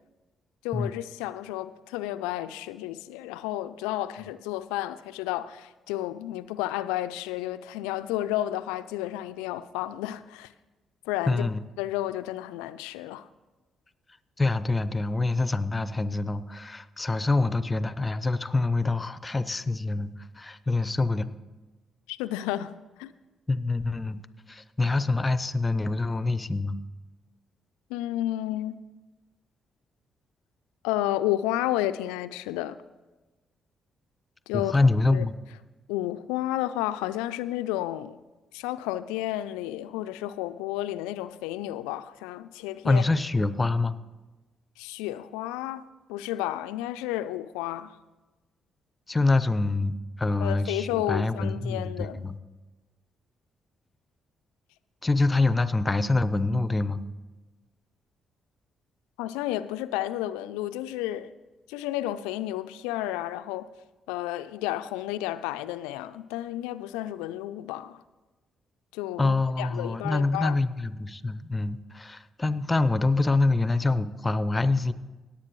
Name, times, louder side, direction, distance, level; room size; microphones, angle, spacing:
voice 1, 0.6-10.5 11.0-11.5 11.8-13.3 22.1-22.7 23.0-23.1 27.9-28.8 30.8-32.8 34.5-34.8 35.1-35.2 35.9-38.2 38.5-43.0 44.8-48.0 50.4-52.3 59.2-61.3 61.7-63.7 64.1-68.0 68.9-70.6, left 14 dB, 80° left, 0.3 m, -31 dB
voice 2, 11.3-11.6 14.4-21.4 23.5-24.2 24.5-26.8 34.5-35.3 42.8-43.9 49.1-52.4 55.0-57.0 69.2-74.9, left 3 dB, 25° left, 0.6 m, -25 dB
17.5 x 8.7 x 3.1 m
hypercardioid pair, 45°, 0 cm